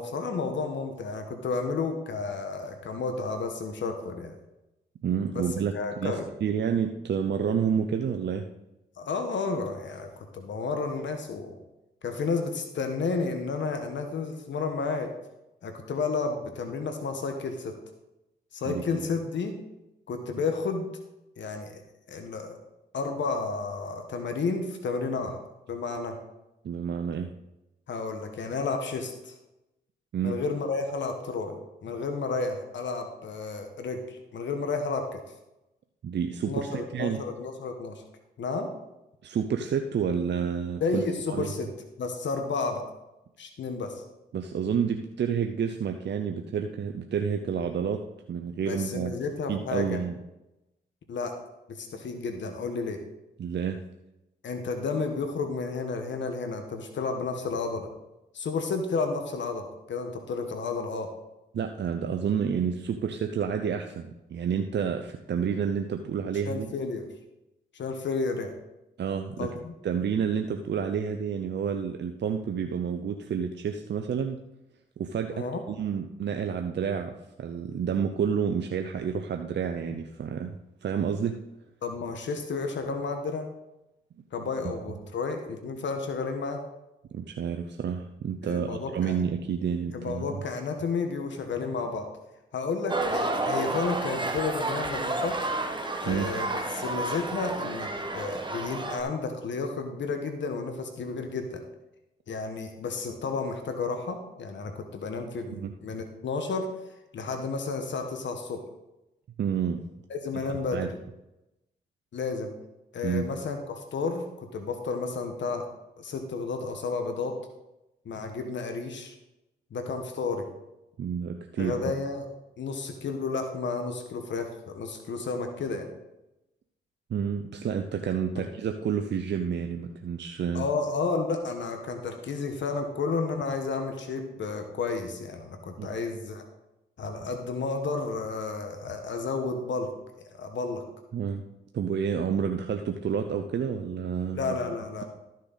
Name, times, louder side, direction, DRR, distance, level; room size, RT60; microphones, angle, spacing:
voice 1, 0.0-4.3 5.3-5.4 5.7-6.3 9.0-11.6 12.0-15.1 15.6-17.8 18.5-19.6 20.1-20.8 21.4-21.8 22.1-22.6 22.9-25.4 25.7-26.1 27.9-29.3 30.2-35.2 36.5-38.0 38.4-38.7 40.8-41.7 42.0-42.8 43.4-44.0 48.6-50.0 51.1-51.3 51.7-53.0 54.4-57.9 58.3-61.1 66.4-67.1 67.7-68.5 69.4-69.7 75.3-75.6 81.8-83.5 84.3-86.6 88.4-89.2 89.9-92.1 92.5-95.4 96.0-97.9 98.1-101.6 102.3-106.7 107.1-108.6 110.1-110.9 112.1-112.5 112.9-115.6 116.0-117.4 118.0-119.1 119.7-120.5 121.6-122.3 122.6-125.9 128.3-128.4 130.5-136.4 137.0-139.9 140.3-140.8 144.3-145.0, left 4 dB, 70° left, 6 dB, 1.3 m, -31 dB
voice 2, 5.0-8.4 18.7-19.1 26.6-27.3 30.1-30.4 36.0-37.2 39.2-41.0 41.3-41.5 44.3-48.0 48.3-49.2 49.5-50.2 53.4-53.8 61.5-66.7 69.0-69.5 69.8-74.4 75.0-77.1 77.4-80.5 80.8-81.4 87.1-90.4 96.1-96.3 105.5-105.7 109.4-109.8 110.7-110.9 113.0-113.3 121.0-121.9 127.1-130.6 135.8-135.9 141.1-141.4 141.7-144.6, right 7 dB, 60° right, 6 dB, 0.8 m, -29 dB
sound 1, 92.9-99.0, right 2 dB, 25° right, 1.6 m, -30 dB
13.0 x 6.5 x 4.1 m, 0.93 s
supercardioid pair, 50°, 20 cm